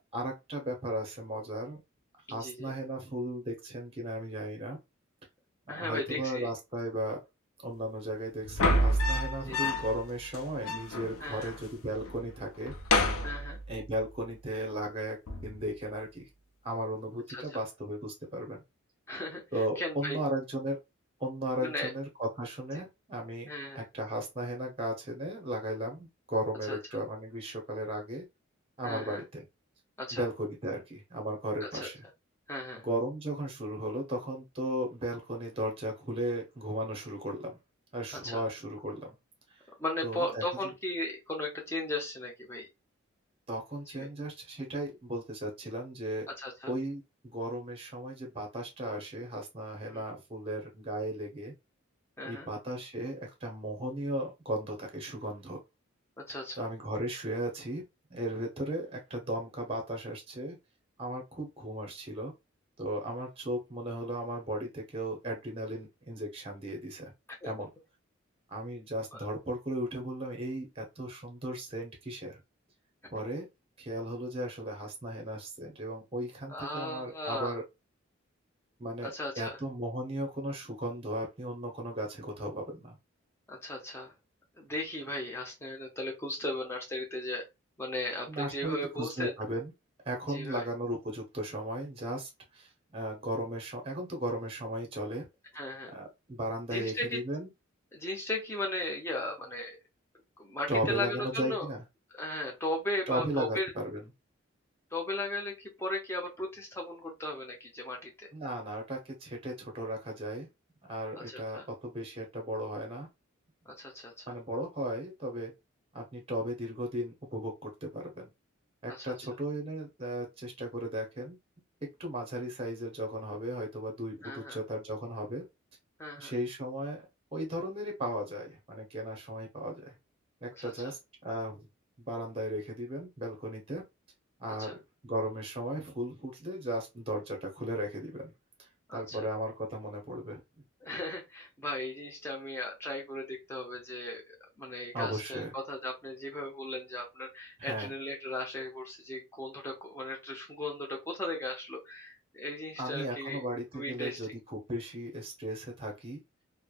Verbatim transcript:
আরেকটা ব্যাপার আছে মজার। জি, জি। হাসনা হেনা ফুল দেখছেন কিনা আমি জানি না। হ্যাঁ, ভাই হয়তোবা দেখছি। রাস্তায় বা অন্যান্য জায়গায় দেখছেন। হাসনা হেনা জি, জি। ফুল গরমের সময় নিজের হ্যাঁ, ঘরে হ্যাঁ। যদি ব্যালকনি থাকে, হ্যাঁ, হ্যাঁ। এই ব্যালকনিতে লাগায়া একদিন দেখেন আরকি। আমার আচ্ছা, অনুভূতিটা আচ্ছা। বাস্তবে বুঝতে পারবেন। তো কেন অন্য ভাই? আরেকজনের অন্য মানে আরেকজনের কথা শুনে জি। আমি হ্যাঁ, হ্যাঁ। একটা হাসনা হেনা গাছ এনে লাগাইলাম। আচ্ছা, গরমের আচ্ছা। একটু মানে গ্রীষ্মকালের আগে আমার হ্যাঁ, হ্যাঁ। বাড়িতে। আচ্ছা। ব্যালকনিতে আরকি, আমার ঘরের আচ্ছা, পাশে। আচ্ছা। হ্যাঁ, হ্যাঁ। গরম যখন শুরু হলো তখন তো ব্যালকনির দরজা খুলে ঘুমানো শুরু করলাম। আর আচ্ছা। শোয়া শুরু করলাম। মানে তো প দেখা তখন যায় কি কোন একটা চেঞ্জ আসছে নাকি ভাই? তখন জি ভাই। চেঞ্জ আসছে সেটাই বলতে চাচ্ছিলাম যে, আচ্ছা, আচ্ছা। ওই গরমের সময় যে বাতাসটা আসে হাসনা হুম। হেনা ফুলের গায়ে লেগে, হ্যাঁ, এই হ্যাঁ। বাতাসে একটা মোহনীয় গন্ধ থাকে, সুগন্ধ। আচ্ছা, তো আচ্ছা। আমি ঘরে শুয়ে আছি। এর ভেতরে একটা দমকা বাতাস আসছে। আমার খুব ঘুম আসছিল। তো আমার চোখ মনে হলো আমার বডিতে কেউ অ্যাড্রিনালিন ইনজেকশন দিয়ে দিছে। এমন। আমি জাস্ট ধড়পড় করে উঠে বললাম, "এই এত সুন্দর সেন্ট কিসের?" পরে খেয়াল হলো যে আসলে হাসনা হেনার সেন্ট এবং ঐখান থেকে আমার আবার আ মানে আচ্ছা, আচ্ছা। এত মোহনীয় কোন সুগন্ধ আপনি অন্য কোন গাছে কোথাও পাবেন না। আচ্ছা, আচ্ছা। দেখি ভাই হাসনা হেনা তাহলে খুঁজতে হবে নার্সারিতে যেয়ে। মানে আপনি যেভাবে নার্সারিতে খুঁজলেই বলছেন পাবেন। এখন জি ভাই। লাগানোর উপযুক্ত সময়। জাস্ট আ গরমের স এখন তো গরমের সময়ই চলে। হ্যাঁ, হ্যাঁ। আ বারান্দায় জিনিসটা রেখে কি দিবেন। জিনিসটা কি মানে ইয়া মানে মাটিতে টবে লাগানোর লাগানো জন্য যায় কিনা? হ্যাঁ, টবে বা টবে টবের লাগাতে পারবেন। টবে লাগাইলে কি পরে কি আবার প্রতিস্থাপন করতে হবে নাকি যে মাটিতে? না, না ওটাকে ছেঁটে ছোট রাখা যায়। আর আচ্ছা, এটা আচ্ছা। অত বেশি একটা বড় হয় না। আচ্ছা, আচ্ছা, আচ্ছা। মানে বড় হয়, তবে আপনি টবে দীর্ঘদিন উপভোগ করতে পারবেন। আচ্ছা, একটা আচ্ছা। ছোট এনে আ চেষ্টা করে দেখেন। একটু মাঝারি সাইজের যখন হবে, হয়তোবা দুই ফুট হ্যাঁ, হ্যাঁ। উচ্চতার যখন হবে, হ্যাঁ, হ্যাঁ। সেই সময় ওই ধরনেরই পাওয়া যায়। মানে কেনার সময় পাওয়া যায়। আচ্ছা, একটা আচ্ছা। জাস্ট আ বারান্দায় রেখে দিবেন ব্যালকনিতে। আর আচ্ছা, গরমের সময় ফুল ফুটলে জাস্ট দরজাটা খুলে রেখে দিবেন। আচ্ছা। তারপরে আমার কথা মনে পড়বে। ভাই এই জিনিসটা আমি আ ট্রাই করে দেখতে হবে যে মানে এই গাছটার অবশ্যই। কথা যে আপনি যেভাবে বললেন যে আপনার হ্যাঁ, অ্যাড্রিনালিন একটা রাশ এসে পড়ছে যে গন্ধটা ক মানে একটা সুগন্ধটা কোথা থেকে আসলো? এই জিনিসটা আমি আরকি এখনো বাড়িতে খুবই গেলে ইন্টারেস্টিং। যদি খুব বেশি স্ট্রেস এ থাকি,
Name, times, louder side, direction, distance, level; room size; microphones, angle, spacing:
voice 1, 0.0-1.8 2.3-4.8 5.7-7.2 7.6-12.7 13.7-15.2 15.4-16.3 16.6-18.6 19.5-20.8 21.2-23.5 23.7-28.2 28.8-29.4 30.1-32.0 32.8-37.6 37.9-39.1 40.0-40.4 43.5-46.3 46.7-47.0 47.3-51.5 52.2-55.6 56.5-57.8 58.1-60.6 61.0-62.3 62.8-67.1 67.4-67.7 68.5-72.4 73.1-73.5 73.8-77.6 78.8-83.0 88.3-89.7 90.0-95.3 95.9-97.5 100.7-101.8 103.1-104.0 108.3-110.5 110.8-113.1 114.3-115.5 115.9-118.3 118.8-121.4 122.0-125.4 126.2-127.1 127.3-129.9 130.4-131.6 132.1-133.8 134.4-138.3 138.9-140.4 144.9-145.5 147.6-147.9 152.8-156.2, right 1 dB, 25° right, 0.7 m, -36 dB
voice 2, 2.3-2.7 5.7-6.5 9.3-9.6 11.2-11.5 13.2-13.6 17.3-17.6 19.1-20.2 21.6-21.9 23.5-23.8 26.7-26.8 28.8-29.2 30.0-30.2 31.6-31.9 32.5-32.9 38.1-38.4 39.8-42.7 43.9-44.1 46.3-46.7 49.9-50.0 52.2-52.5 56.2-56.6 67.4-67.5 69.1-69.2 76.5-77.6 79.0-79.6 83.5-84.1 84.6-87.4 87.8-89.3 90.3-90.6 95.5-96.0 96.7-97.2 97.9-99.8 100.4-101.7 102.1-103.7 104.9-108.3 111.2-111.7 113.7-114.3 118.9-119.2 124.2-124.6 126.0-126.3 130.6-130.7 134.5-134.8 138.9-139.3 140.8-144.2 144.6-153.4 153.7-154.2, left 1 dB, 10° left, 0.7 m, -37 dB
sound 1, 8.4-10.0 10.3-10.4 10.6-11.6 11.9-12.3 12.6-14.0 15.3-15.6, left 1 dB, 90° left, 0.5 m, -29 dB
3.1 x 2.1 x 2.3 m
head